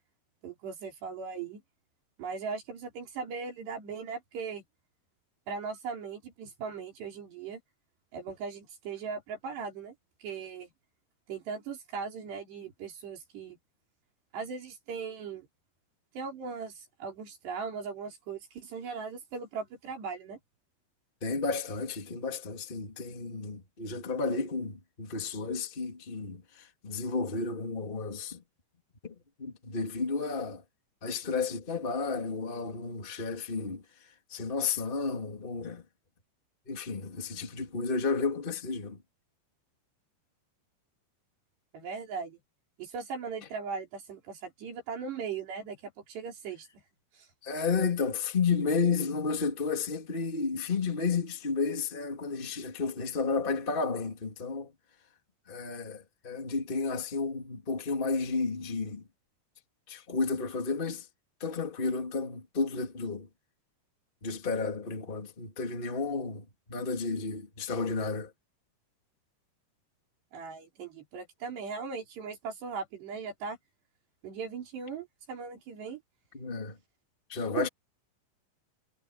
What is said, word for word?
pelo que você falou aí. Mas eu acho que a pessoa tem que saber lidar bem, né? Porque para nossa mente, principalmente hoje em dia, é bom que a gente esteja preparado, né? Porque tem tantos casos, né, de pessoas que às vezes têm, têm algumas, alguns traumas, algumas coisas que são geradas pelo próprio trabalho, né? Tem bastante, tem bastante. Tem, tem... Eu já trabalhei com, com pessoas que, que desenvolveram algumas devido a, a estresse de trabalho, a algum chefe sem noção, ou, enfim, esse tipo de coisa eu já vi acontecer já. É verdade. E sua semana de trabalho está sendo cansativa, tá no meio, né? Daqui a pouco chega sexta. É, então, fim de mês no meu setor é sempre fim de mês e início de mês é quando a gente aqui a gente trabalha na parte de pagamento, então é onde tem assim um, um pouquinho mais de, de, de coisa para fazer, mas tá tranquilo, tá tudo dentro do, do esperado por enquanto. Não teve nenhum nada de, de, de extraordinário. Ah, entendi. Por aqui também. Realmente, o mês passou rápido, né? Já tá no dia vinte e um, semana que vem. É, já vai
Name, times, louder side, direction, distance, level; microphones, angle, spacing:
voice 1, 0.4-1.6 2.2-4.6 5.5-7.6 8.1-9.9 10.2-10.7 11.3-13.6 14.3-15.5 16.1-20.4 41.7-42.4 42.8-45.8 46.1-46.7 47.1-47.3 70.3-73.6 74.2-76.0 77.6-77.7, right 5 dB, 80° right, 6.7 m, -38 dB
voice 2, 21.2-28.4 29.0-30.6 31.0-33.8 34.3-35.8 36.7-39.0 47.4-54.7 55.5-59.0 59.9-61.1 61.4-63.3 64.2-68.3 76.3-76.8 77.3-77.7, left 4 dB, 15° left, 2.0 m, -32 dB
omnidirectional pair, 4.8 m